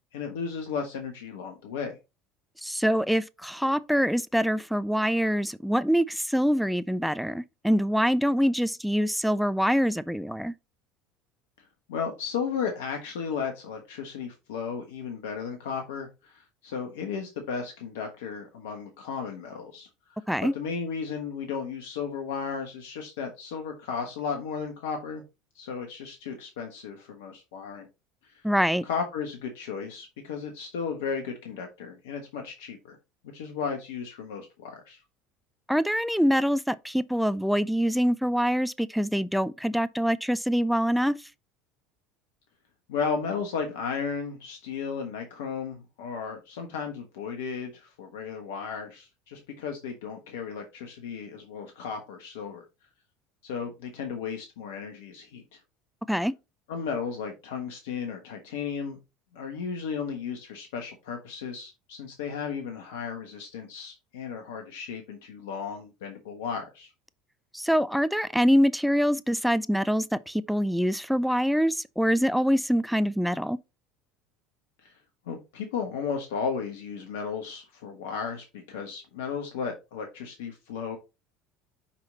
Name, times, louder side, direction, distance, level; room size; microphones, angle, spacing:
voice 1, 0.1-2.0 11.9-20.2 20.5-25.2 25.5-27.9 28.2-28.4 28.8-33.0 33.3-35.0 42.9-52.6 53.4-55.6 56.7-59.0 59.3-66.9 74.8-75.0 75.2-81.0, left 6 dB, 75° left, 1.2 m, -34 dB
voice 2, 2.6-10.5 20.3-20.5 28.4-28.9 35.7-41.2 56.1-56.3 67.5-73.6, equal, ahead, 0.5 m, -25 dB
5.9 x 4.8 x 4.1 m
hypercardioid pair, 70°, 0 cm